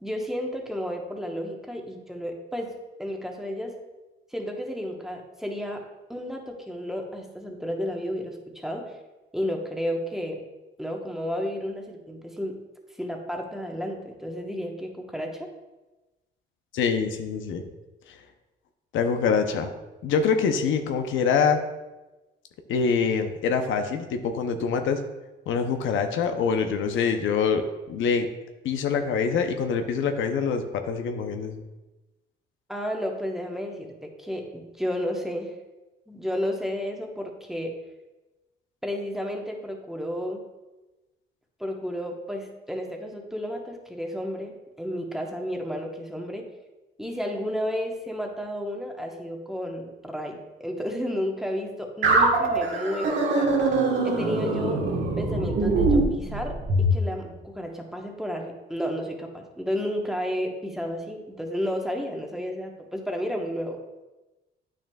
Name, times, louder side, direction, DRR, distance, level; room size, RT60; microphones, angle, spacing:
voice 1, 0.0-2.7 3.0-3.8 4.3-5.8 6.1-8.9 9.3-10.4 10.8-12.6 13.0-15.5 32.7-35.5 36.1-37.8 38.8-40.4 41.6-46.5 47.0-53.5 54.0-54.9 55.2-63.8, equal, ahead, 1 dB, 1.1 m, -32 dB
voice 2, 16.7-17.6 18.9-19.7 20.0-21.6 22.7-25.0 25.5-27.6 27.9-28.3 28.6-31.6, left 6 dB, 80° left, 6 dB, 0.7 m, -25 dB
sound 1, 52.0-56.9, right 2 dB, 65° right, 1.4 m, -23 dB
8.8 x 6.1 x 2.3 m, 1.1 s
cardioid pair, 90°, 20 cm